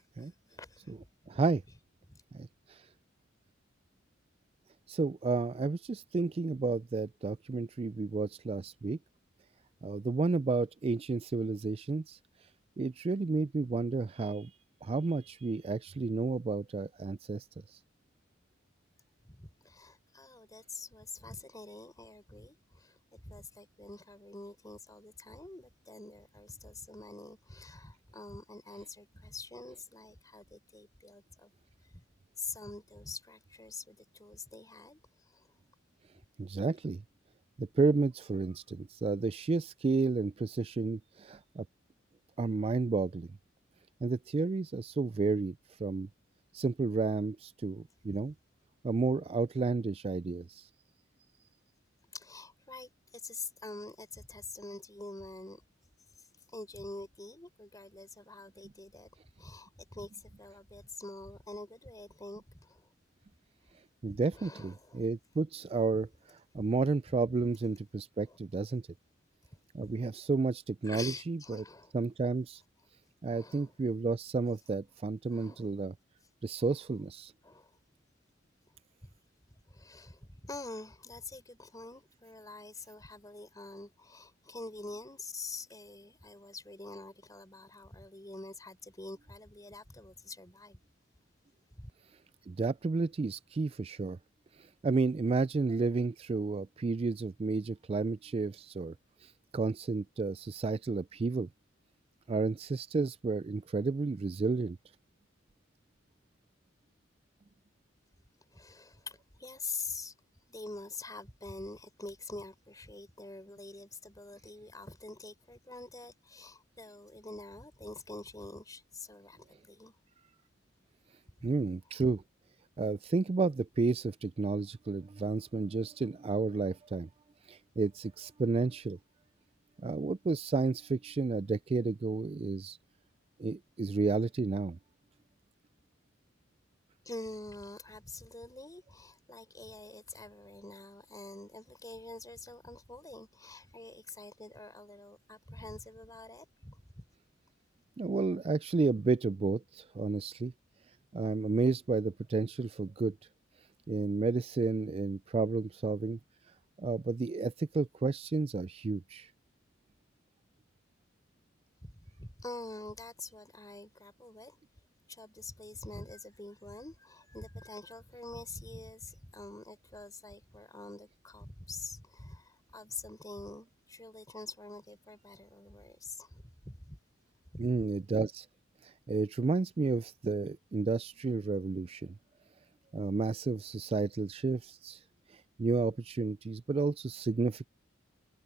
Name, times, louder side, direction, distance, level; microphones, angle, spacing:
voice 1, 0.2-1.1 2.1-2.2 19.2-31.5 31.9-32.0 32.4-35.0 35.2-35.5 52.1-55.6 56.2-59.1 59.4-62.9 64.1-65.0 66.6-66.7 68.3-68.4 69.8-70.2 70.8-71.9 73.3-73.8 75.3-75.7 77.4-77.7 79.7-90.8 91.8-91.9 108.5-110.1 110.5-120.0 137.0-147.0 161.8-164.6 165.1-177.0 177.5-177.7, left 3 dB, 20° left, 4.0 m, -46 dB
voice 2, 1.3-1.6 2.3-2.9 4.9-9.0 9.8-12.2 12.8-14.5 14.8-17.8 36.4-37.0 37.6-41.6 42.4-43.3 44.0-45.5 45.8-46.1 46.5-48.3 48.8-50.7 64.0-68.8 69.7-71.6 71.9-72.6 73.2-75.9 76.4-77.3 92.5-94.2 94.8-98.9 99.2-101.5 102.3-104.8 121.4-122.2 122.8-127.1 127.5-129.0 129.8-132.8 133.4-134.8 148.0-150.5 151.1-153.2 153.9-156.2 156.8-159.3 177.6-178.5 178.8-182.1 182.9-185.0 185.3-187.7, right 4 dB, 30° right, 0.3 m, -31 dB
head